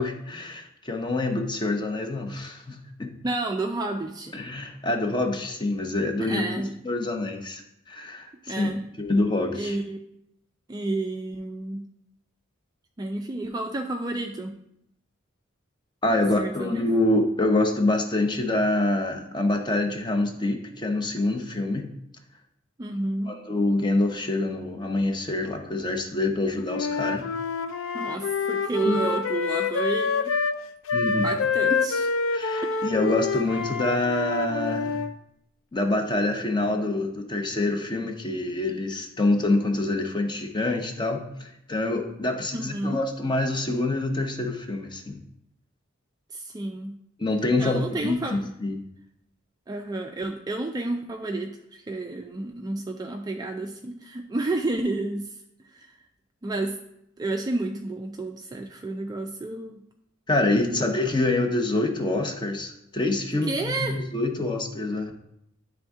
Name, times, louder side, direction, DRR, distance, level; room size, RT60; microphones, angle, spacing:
voice 1, 0.0-3.1 4.3-8.7 9.0-9.8 16.0-21.9 23.3-27.3 28.8-29.1 30.9-31.4 32.3-35.0 35.7-45.2 47.2-48.8 60.3-65.1, left 2 dB, 20° left, 4 dB, 0.7 m, -26 dB
voice 2, 3.2-4.4 6.2-6.7 8.5-8.9 9.5-10.0 10.7-11.8 13.0-14.6 16.2-16.8 22.8-23.3 27.9-30.3 31.0-32.1 32.6-32.9 42.5-43.0 46.3-47.0 47.6-48.4 49.7-55.3 55.7-55.9 56.4-56.8 57.2-59.8 60.7-60.8 63.4-64.0, right 2 dB, 20° right, 3 dB, 0.3 m, -30 dB
Wind instrument woodwind instrument, 26.7-30.6 30.9-35.1, left 5 dB, 75° left, 0.4 m, -27 dB
9.7 x 3.5 x 3.5 m, 0.78 s
head